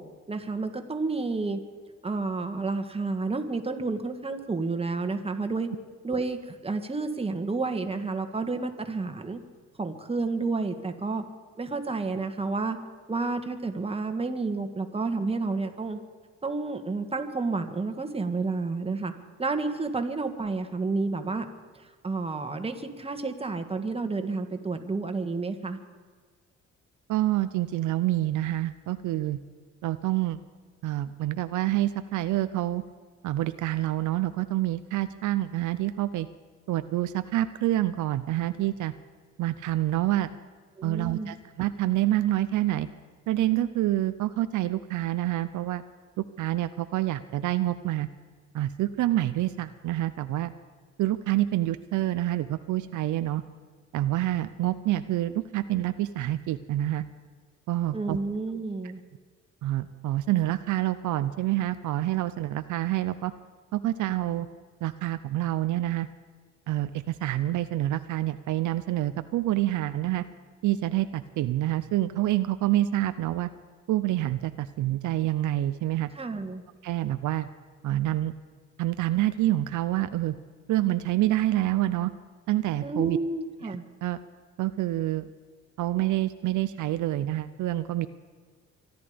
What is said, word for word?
นะคะมันก็ต้องมีอ่าราคาเนาะมีต้นทุนค่อนข้างสูงอยู่แล้วนะคะเพราะด้วยด้วยอ่าชื่อเสียงด้วยนะคะแล้วก็ด้วยมาตรฐานของเครื่องด้วยแต่ก็ไม่เข้าใจอะนะคะว่าว่าถ้าเกิดว่าไม่มีงบแล้วก็ทำให้เราเนี่ยต้องต้องอืมตั้งความหวังแล้วก็เสียเวลานะคะแล้วอันนี้คือตอนที่เราไปอะค่ะมันมีแบบว่าเอ่อได้คิดค่าใช้จ่ายตอนที่เราเดินทางไปตรวจดูอะไรอย่างงี้ไหมคะก็จริงๆแล้วมีนะคะก็คือเราต้องเอ่อเหมือนกับว่าให้ซัปพลายเออร์เขาอ่าบริการเราเนาะเราก็ต้องมีค่าช่างนะคะที่เข้าไปตรวจดูสภาพเครื่องก่อนนะคะที่จะมาทำเนาะว่าเออือเรามจะสามารถทำได้มากน้อยแค่ไหนประเด็นก็คือก็เข้าใจลูกค้านะคะเพราะว่าลูกค้าเนี่ยเขาก็อยากจะได้งบมาอ่าซื้อเครื่องใหม่ด้วยซ้ำนะคะแต่ว่าคือลูกค้านี่เป็นยูสเซอร์นะคะหรือว่าผู้ใช้อะเนาะ แต่ว่างบเนี่ยคือลูกค้าเป็นรัฐวิสาหกิจอะนะคะก็อืเขาก็ต้องมีการมอ่าขอเสนอราคาเราก่อนใช่ไหมคะขอให้เราเสนอราคาให้แล้วก็เขาก็จะเอาราคาของเราเนี่ยนะคะเอ่อเอกสารใบเสนอราคาเนี่ยไปนำเสนอกับผู้บริหารนะคะที่จะได้ตัดสินนะคะซึ่งเขาเองเขาก็ไม่ทราบเนาะว่าผู้บริหารจะตัดสินใจยังไงใช่ไหมคะค่ะเขาก็แค่แบบว่าอ่านำทำตามหน้าที่ของเขาว่าเออเครื่องมันใช้ไม่ได้แล้วอะเนาะตั้งแต่อืโควิด มเนี่ยค่ะก็ก็คือเขาไม่ได้ไม่ได้ใช้เลยนะคะเครื่องก็มี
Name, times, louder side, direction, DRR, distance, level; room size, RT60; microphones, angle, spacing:
voice 1, 0.3-1.6 2.0-5.7 6.0-9.4 9.8-11.2 11.6-12.8 13.1-16.0 16.4-19.1 19.4-21.4 22.0-25.8 40.8-41.3 57.9-59.0 76.1-76.6 82.8-83.8, right 3 dB, 20° right, 6 dB, 1.7 m, -30 dB
voice 2, 27.1-29.4 29.8-30.4 30.8-32.8 33.2-36.3 36.7-38.9 39.4-40.3 40.8-42.9 43.3-45.8 46.2-48.1 48.5-50.5 51.0-53.4 53.9-57.0 57.7-58.2 59.6-63.3 63.7-64.5 64.8-66.1 66.7-70.2 70.6-73.5 73.9-76.1 76.8-77.5 77.8-78.3 78.8-80.4 80.7-82.1 82.5-83.2 83.6-84.2 84.6-85.3 85.8-88.1, right 14 dB, 80° right, 12 dB, 0.6 m, -27 dB
25.0 x 11.0 x 5.1 m, 1.5 s
cardioid pair, 90°, 30 cm